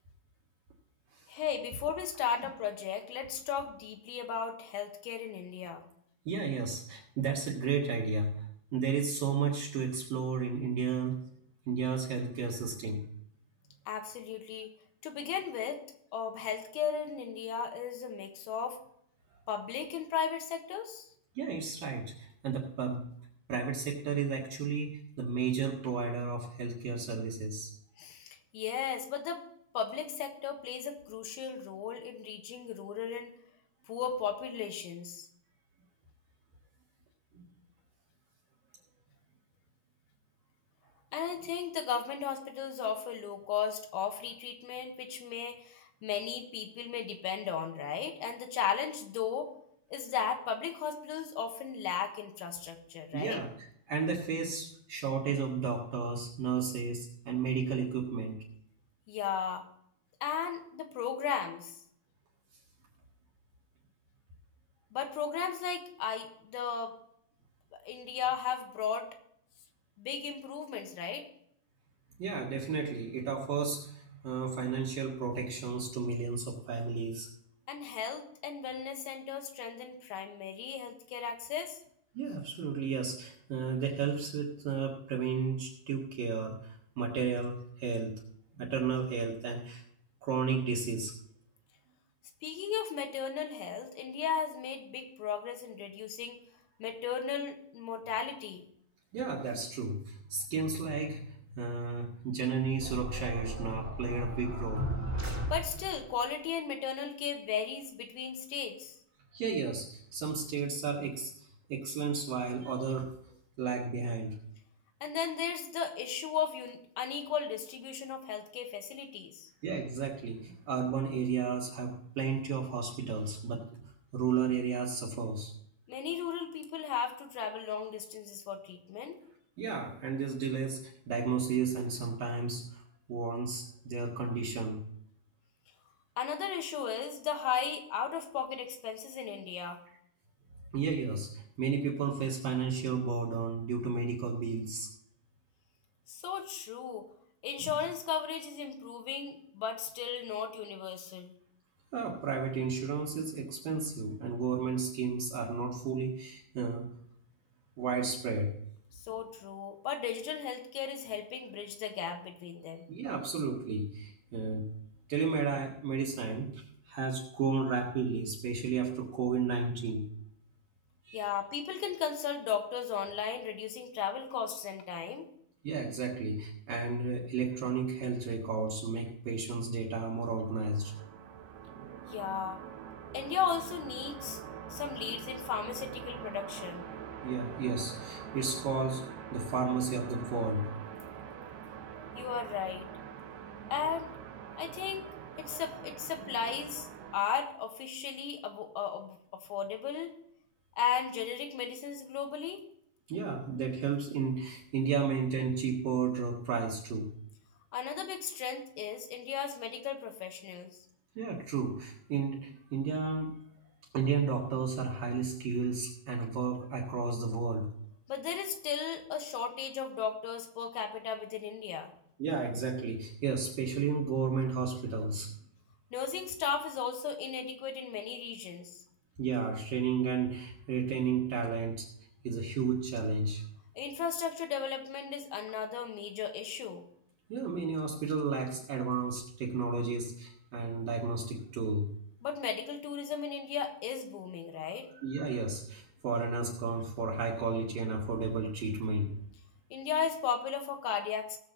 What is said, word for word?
Hey, before we start a project, let's talk deeply about healthcare in India. Yeah, yes, that's a great idea. There is so much to explore in India, India's healthcare system. Absolutely. To begin with, uh, healthcare in India is a mix of public and private sectors. Yeah, it's right. And the pub, private sector is actually the major provider of healthcare services. Yes, but the public sector plays a crucial role in reaching rural and poor populations. And I think the government hospitals offer low cost or free treatment, which may many people may depend on, right? And the challenge though is that public hospitals often lack infrastructure, right? Yeah, and they face shortage of doctors, nurses, and medical equipment. Yeah. And the programs. But programs like I the India have brought big improvements, right? Yeah, definitely. It offers uh, financial protections to millions of families. And health and wellness centers strengthen primary healthcare access. Yeah, absolutely, yes. Uh, they helps with uh, preventive care, material health, maternal health, and chronic disease. Speaking of maternal health, India has made big progress in reducing maternal mortality. Yeah, that's true. Schemes like uh, Janani Suraksha Yojana play a big role. But still, quality and maternal care varies between states. Yeah, yes. Some states are ex- excellent while other lag behind. And then there's the issue of un- unequal distribution of healthcare facilities. Yeah, exactly. Urban areas have plenty of hospitals, but rural areas suffers. Many rural people have to travel long distances for treatment. Yeah, and this delays diagnosis and sometimes warns their condition. Another issue is the high out of pocket expenses in India. Yeah, yes, many people face financial burden due to medical bills. So true. Insurance coverage is improving but still not universal. Uh, private insurance is expensive and government schemes are not fully uh, widespread. So true. But digital healthcare is helping bridge the gap between them. Yeah, absolutely. Uh, telemedicine has grown rapidly, especially after COVID nineteen. Yeah, people can consult doctors online, reducing travel costs and time. Yeah, exactly. And uh, electronic health records make patients' data more organized. Yeah. India also needs some leads in pharmaceutical production. Yeah, yes. It's called the pharmacy of the world. You are right. And I think it's a, it supplies are officially avo- uh, affordable and generic medicines globally. Yeah, that helps in India maintain cheaper drug price too. Another big strength is India's medical professionals. Yeah, true. In India, Indian doctors are highly skilled and work across the world. But there is still a shortage of doctors per capita within India. Yeah, exactly. Yes, especially in government hospitals. Nursing staff is also inadequate in many regions. Yeah, training and retaining talent is a huge challenge. Infrastructure development is another major issue. Yeah, many hospitals lacks advanced technologies and diagnostic tool. But medical tourism in India is booming, right? Yeah, yes. Foreigners come for high quality and affordable treatment. India is popular for cardiac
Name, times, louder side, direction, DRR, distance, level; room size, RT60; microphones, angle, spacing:
voice 1, 1.3-5.8 13.9-14.7 15.0-15.8 16.1-18.8 19.5-21.1 28.0-29.4 29.8-33.3 33.9-35.3 41.1-49.5 49.9-53.4 59.1-59.7 60.2-61.8 64.9-66.9 67.8-69.1 70.0-71.3 77.7-81.8 92.4-96.4 96.8-98.6 105.5-109.0 115.0-119.5 125.9-129.2 136.2-139.8 146.1-147.1 147.4-151.3 158.9-162.9 171.1-175.3 182.1-182.6 183.1-184.4 184.7-186.9 192.2-192.9 193.7-194.1 194.6-195.1 195.4-200.1 200.8-202.6 207.7-210.8 218.1-221.9 225.9-228.8 233.8-236.9 242.2-244.9 249.7-251.4, left 7 dB, 85° left, 5 dB, 4.1 m, -35 dB
voice 2, 6.3-8.3 8.7-11.3 11.7-13.0 21.4-23.1 23.5-27.7 37.3-37.5 53.1-53.5 53.9-58.4 72.2-77.3 82.1-88.2 88.5-89.8 90.2-91.1 99.1-101.2 101.6-104.9 109.3-114.4 119.6-123.7 124.1-125.5 129.6-132.8 133.1-134.8 140.7-144.9 147.6-147.7 151.9-156.9 157.8-158.5 162.9-164.7 165.1-170.1 171.1-171.2 175.6-180.9 187.2-189.0 189.3-190.7 203.1-207.1 211.2-213.3 213.9-217.7 222.2-225.3 229.2-231.9 232.2-233.4 237.3-241.9 245.0-249.1, right 5 dB, 55° right, -1 dB, 2.7 m, -33 dB
sound 1, 102.8-106.1, right 1 dB, 10° right, 2.0 m, -36 dB
sound 2, 180.1-197.2, right 9 dB, 75° right, 2.4 m, -45 dB
18.5 x 7.5 x 4.0 m, 0.67 s
omnidirectional pair, 5.9 m